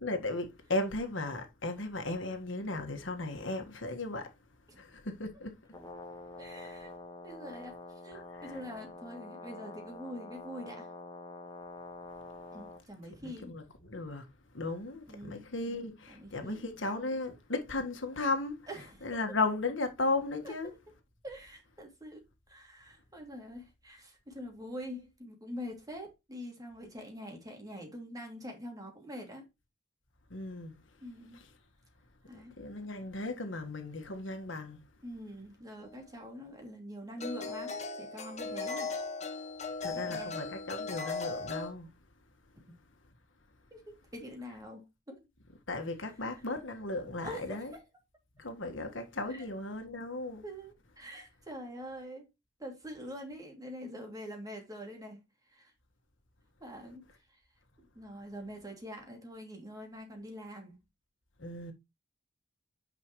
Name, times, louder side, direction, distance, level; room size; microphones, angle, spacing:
voice 1, 0.0-4.3 4.8-5.8 8.4-8.5 13.2-18.7 19.0-20.7 30.3-30.7 31.3-31.4 32.6-34.8 39.8-41.9 45.7-47.7 48.4-50.4 61.4-61.7, left 2 dB, 75° left, 1.6 m, -36 dB
Brass instrument, 5.7-12.8, left 2 dB, 20° left, 1.1 m, -47 dB
voice 2, 6.4-6.9 7.2-7.8 8.0-10.9 12.5-13.5 15.1-15.5 16.1-16.7 18.7-19.2 20.4-20.7 21.2-29.5 31.0-31.4 32.3-32.5 35.0-38.9 39.9-40.3 43.7-45.2 46.3-46.4 47.2-47.8 49.3-49.4 50.4-52.3 52.6-55.7 56.6-57.0 57.3-57.4 57.8-60.8, equal, 20° right, 2.7 m, -45 dB
sound 1, 35.8-36.0 37.2-41.7, left 4 dB, 35° left, 1.5 m, -38 dB
9.8 x 5.4 x 3.1 m
head